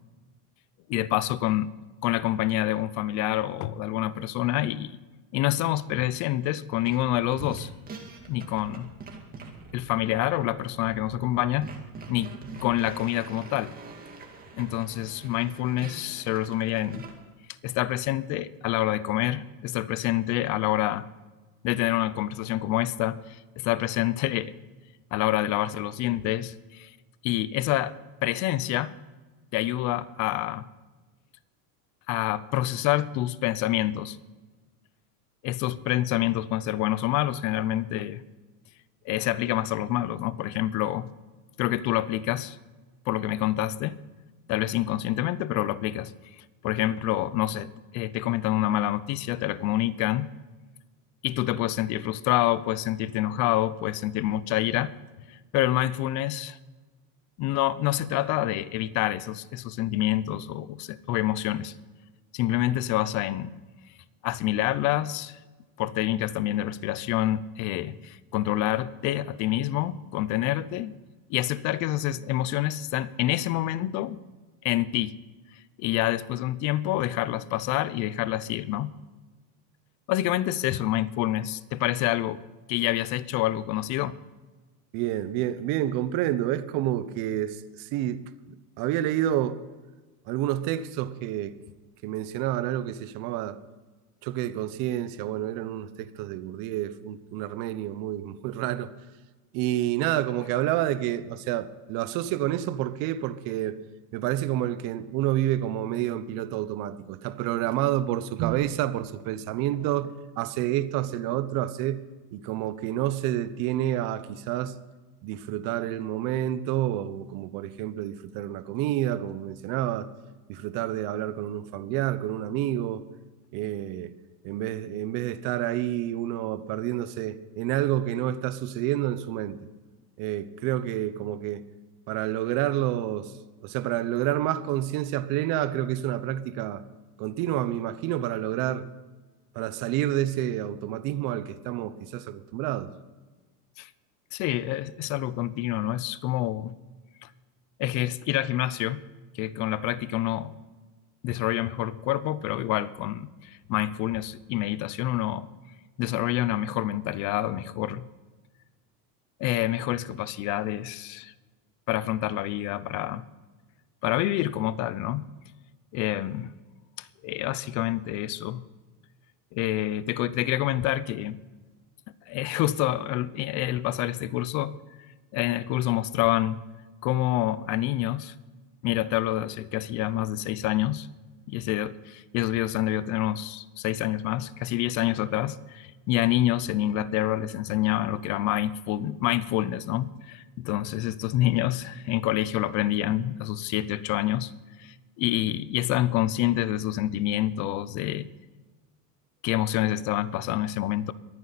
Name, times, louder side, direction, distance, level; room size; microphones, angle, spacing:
voice 1, 0.9-1.7 2.0-4.9 5.3-7.7 8.3-8.9 9.7-11.7 12.1-12.3 12.6-13.7 14.5-17.1 17.6-21.1 21.6-24.5 25.1-26.9 27.2-27.9 28.2-28.9 29.5-30.6 32.1-34.2 35.4-38.2 39.1-41.1 41.6-42.6 43.1-44.0 44.5-46.1 46.6-47.7 47.9-50.3 51.2-54.9 55.3-56.6 57.4-61.7 62.3-63.5 64.2-65.4 65.8-70.9 71.3-74.2 74.6-75.2 75.8-78.9 80.1-82.4 82.7-84.2 143.8-143.9 144.3-146.8 147.2-147.3 147.8-149.0 149.3-150.5 151.2-155.5 156.0-158.1 159.4-161.3 161.9-163.2 164.0-165.3 165.9-166.5 167.0-168.7 169.5-171.4 172.3-174.7 175.3-176.6 177.0-178.3 178.8-181.1 181.5-194.5 194.8-198.3 199.4-201.1, left 14 dB, 35° left, 0.7 m, -27 dB
sound 1, 6.9-7.0 7.3-17.1, right 3 dB, 20° right, 2.2 m, -44 dB
voice 2, 84.9-88.2 88.8-89.6 90.3-91.5 92.0-93.6 94.2-98.9 99.5-103.8 104.1-112.0 112.3-114.8 115.2-120.1 120.5-123.1 123.5-124.1 124.4-129.6 130.2-131.6 132.1-133.3 133.6-136.8 137.2-138.9 139.5-142.9, right 13 dB, 45° right, 1.0 m, -29 dB
24.0 x 9.4 x 4.1 m
supercardioid pair, 135°, 47 cm